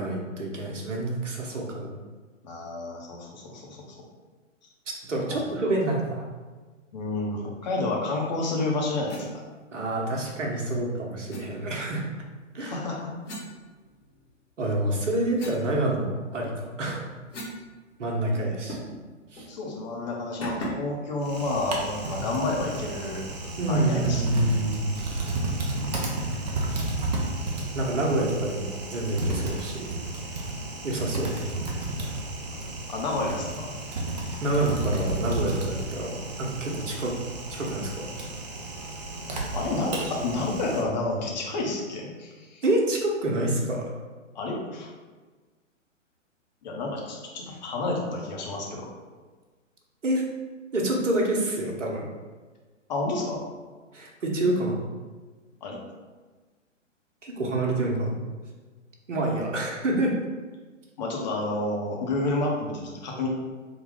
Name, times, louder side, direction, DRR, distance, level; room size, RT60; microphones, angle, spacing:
voice 1, 0.0-1.9 4.9-6.3 9.7-12.1 12.5-12.8 14.6-17.0 18.0-18.8 19.3-19.5 23.6-24.9 26.7-26.9 27.7-29.9 30.8-31.3 34.4-37.1 37.5-38.1 42.6-43.9 50.0-50.3 50.7-52.1 53.9-54.8 57.2-58.2 59.1-60.1, right 1 dB, 70° right, -1 dB, 1.0 m, -27 dB
voice 2, 2.4-4.0 5.3-5.4 6.9-9.4 12.6-13.1 19.5-23.3 23.7-24.2 32.9-33.7 39.5-42.6 44.3-44.9 46.6-48.9 52.9-53.5 55.6-55.8 61.0-63.3, left 2 dB, 35° left, -1 dB, 0.7 m, -30 dB
sound 1, 9.1-9.3 11.3-11.5 13.2-14.3 14.8-17.7 17.9-18.0 18.3-19.0 19.3-19.5 20.4-21.0, equal, 65° left, 1.0 m, -39 dB
Typing, 21.2-40.8, right 2 dB, 35° right, 0.6 m, -32 dB
3.8 x 2.2 x 3.4 m, 1.3 s
figure-of-eight pair, 125°, 38 cm